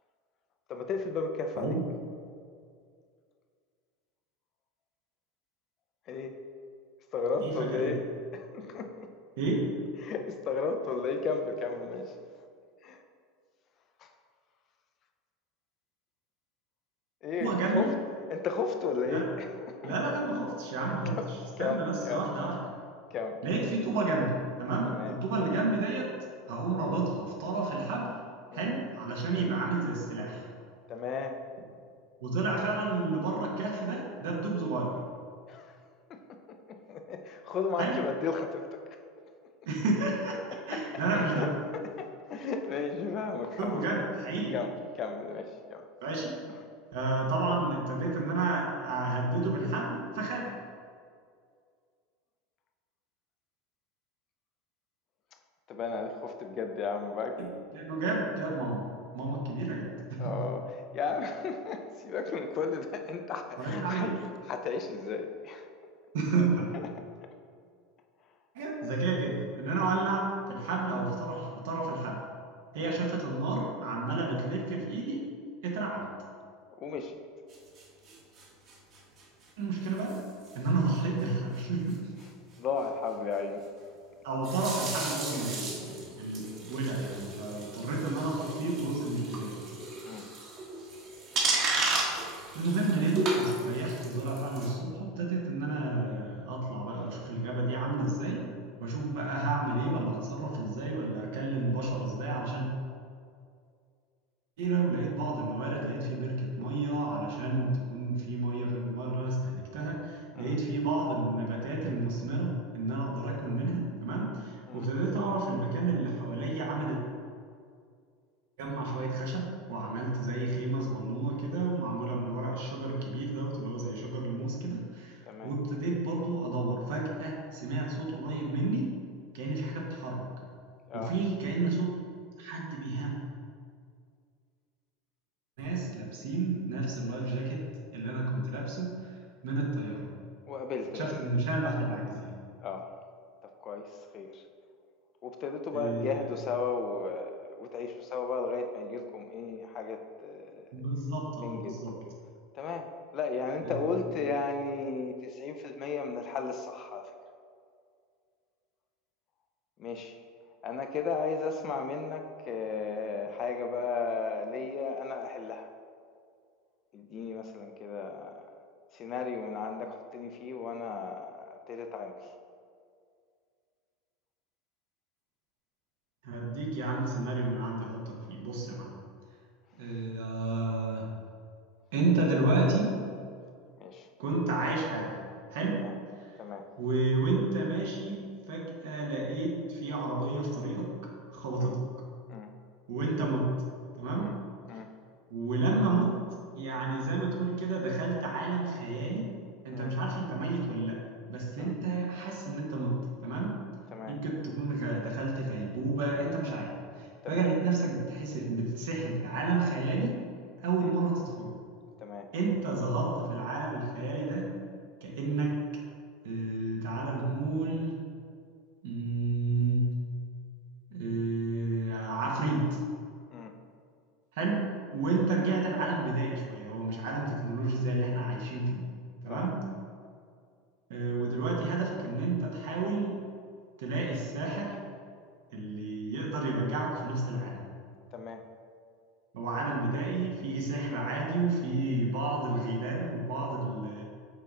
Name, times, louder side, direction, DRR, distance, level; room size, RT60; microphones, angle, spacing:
voice 1, 0.7-1.8 6.1-6.3 7.1-8.0 8.3-9.1 10.0-12.1 12.8-13.0 14.0-14.1 17.2-17.9 18.3-20.1 20.9-21.3 21.6-22.3 23.1-23.4 24.8-25.6 28.5-28.7 29.4-29.5 30.9-31.4 35.5-35.8 36.1-39.0 40.5-40.8 41.1-41.5 41.7-44.0 44.5-45.9 50.4-50.6 55.7-57.5 60.2-64.1 64.5-65.7 66.7-66.9 67.2-67.3 72.8-73.0 76.8-77.2 82.6-83.6 90.1-90.3 110.4-110.6 114.7-114.9 125.3-125.5 130.9-131.1 140.5-141.3 142.6-142.9 143.4-144.4 145.2-150.6 151.4-151.7 152.5-152.9 153.1-157.1 159.8-160.2 160.6-165.7 166.9-168.5 168.9-172.3 183.8-184.1 185.7-185.9 186.4-186.7 191.6-191.8 192.3-192.5 194.1-194.3 194.7-194.9 199.7-199.9 201.6-201.7 203.9-204.1 207.2-207.5 210.8-210.9 212.0-212.3 223.3-223.5 229.2-229.5 238.1-238.4, left 4 dB, 45° left, 6 dB, 0.5 m, -35 dB
voice 2, 7.4-7.9 9.4-9.7 17.4-17.9 19.1-19.3 19.8-21.2 21.6-22.6 23.4-24.3 24.6-26.1 26.5-28.1 28.5-30.4 32.2-35.0 37.8-38.0 39.7-41.5 43.6-44.5 46.0-46.3 46.9-50.4 57.7-58.8 59.1-60.4 63.6-64.2 66.1-66.7 68.5-72.2 72.7-75.2 75.6-76.1 79.6-80.2 80.5-82.0 84.2-89.5 92.5-98.4 98.8-102.7 104.6-117.0 118.6-128.9 129.3-130.2 130.9-132.0 132.4-133.1 135.6-137.6 137.9-139.2 139.4-140.1 140.9-142.3 145.7-146.2 150.7-151.9 153.6-153.9 176.2-178.9 179.8-181.1 181.9-182.9 184.2-185.1 185.5-185.8 186.2-186.3 186.8-190.8 191.3-191.9 192.9-193.5 194.0-194.3 195.3-196.1 196.5-199.3 199.6-201.0 201.3-203.5 204.1-206.7 207.0-210.2 210.6-211.6 212.3-214.5 215.0-215.6 216.2-218.0 218.8-219.9 220.9-222.8 224.3-228.8 229.2-229.6 230.9-233.2 233.8-234.8 235.5-237.7 239.3-244.0, right 3 dB, 85° right, -1 dB, 1.3 m, -31 dB
sound 1, 77.5-79.4 80.0-80.2 80.4-80.7 80.9-81.0 81.3-81.4 81.5-81.6 81.9-82.3 84.4-94.7, right 2 dB, 45° right, 1.2 m, -34 dB
6.4 x 4.0 x 3.7 m, 2.2 s
supercardioid pair, 120°, 0 cm